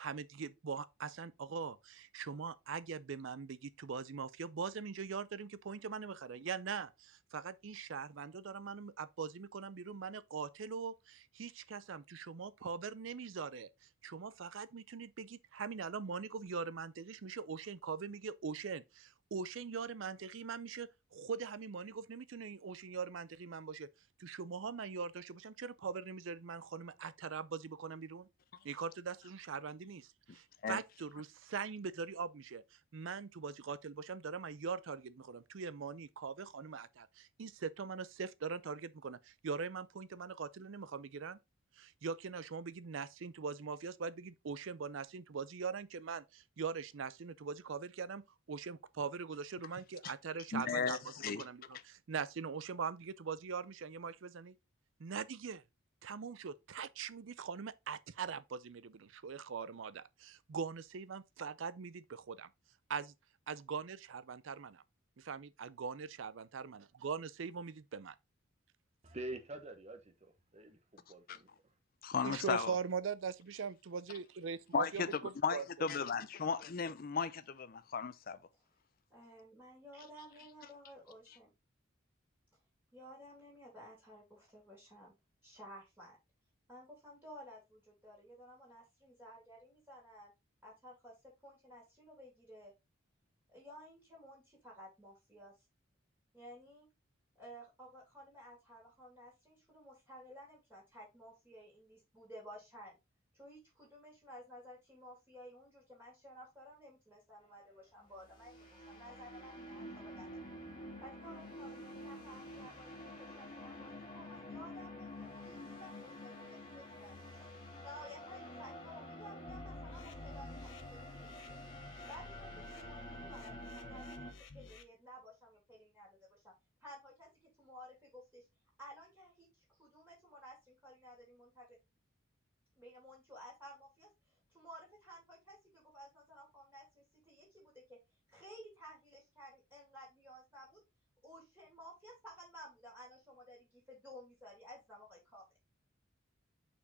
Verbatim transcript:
همه دیگه با اصلا آقا شما اگه به من بگید تو بازی مافیا بازم اینجا یار داریم که پوینت منو بخرن یا نه فقط این شهروندا دارن منو بازی میکنن بیرون من قاتل و هیچ کسم تو شما پاور نمیذاره شما فقط میتونید بگید همین الان مانی گفت یار منطقیش میشه اوشن کاوه میگه اوشن اوشن یار منطقی من میشه خود همین مانی گفت نمیتونه این اوشن یار منطقی من باشه تو شماها من یار داشته باشم چرا پاور نمیذارید من خانم عطر بازی بکنم بیرون این کارت دستشون شهروندی نیست فکت رو سنگ بذاری آب میشه من تو بازی قاتل باشم دارم من یار تارگت میخورم توی مانی کاوه خانم عطر این سه تا منو صفر دارن تارگت میکنن یارای من پوینت من قاتل رو نمیخوام بگیرن یا که نه شما بگید نسرین تو بازی مافیاست باید بگید اوشن با نسرین تو بازی یارن که من یارش نسرین رو تو بازی کاور کردم اوشن پاور گذاشته رو من که عطر شهروند بازی کنم بیرون نسرین و اوشن با هم دیگه تو بازی یار میشن یه مایک بزنید نه دیگه تموم شد تک میدید خانم عطر بازی میره بیرون شوی خار مادر گان سیوم فقط میدید به خودم از از گانر شهروندتر منم میفهمید از گانر شهروندتر منم گان سیو میدید به من دیتا داری آجی تو خیلی خوب بازی می‌کنی خانم سوار خار مادر دست پیشم تو بازی رئیس مافیا مایک تو مایک تو ببند شما نه مایک تو ببند خانم سبا من یادم نمیاد آقای اوشن یادم نمیاد به عطر گفته باشم شهروند من گفتم دو حالت وجود داره یه دارم با نسرین زرگری میزنن عطر خواسته پوینت نسرین رو بگیره یا اینکه مونتی فقط مافیاست یعنی آقا خانم عطر و خانم نسرین هیچ کدوم مستقلا نمیتونن تگ مافیای این لیست بوده باشن چون هیچ کدومشون از نظر تیم مافیایی اونجور که من شناخت دارم نمیتونستن اومده باشن بالا من میگفتم نظر من میاد ولی ما نباشم یا پلی نداده باشم تنها کسی که تو معارفه گفتش الان که هیچ کدومتون با نسرین کاری نداریم منتقد بین مونتی و عطر مافیاست تو معارفه تنها کسی که گفت از مثلا خانم نسرین سیت یکی بوده که خیلی تحلیلش کردیم انقدر نیاز نبود اوشن مافیاست فقط من بودم الان شما داری گیف دو میذاری عزیزم آقای کاوه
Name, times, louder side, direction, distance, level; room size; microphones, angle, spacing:
voice 1, 0.0-13.7 14.0-23.9 24.2-28.3 28.6-41.4 41.8-48.2 48.5-51.0 51.4-54.5 55.0-55.6 56.0-62.5 62.9-63.1 63.5-64.8 65.2-68.1 72.2-75.9, right 5 dB, 70° right, 0.5 m, -42 dB
voice 2, 50.5-51.4 71.3-71.4 72.0-72.8 74.7-78.4, left 6 dB, 45° left, 0.5 m, -36 dB
voice 3, 69.0-71.5, right 1 dB, 35° right, 1.0 m, -47 dB
voice 4, 79.1-81.5 82.9-85.1 85.4-86.2 86.7-90.3 90.6-92.7 93.5-95.5 96.3-96.9 97.4-103.0 103.3-110.4 111.0-121.6 121.8-126.5 126.8-128.5 128.8-131.8 132.8-138.0 138.3-140.8 141.2-145.4, equal, 10° right, 3.0 m, -55 dB
sound 1, 108.1-124.3, left 1 dB, 25° left, 1.9 m, -49 dB
sound 2, 119.5-124.8, left 2 dB, 65° left, 0.8 m, -51 dB
5.7 x 4.4 x 4.0 m
head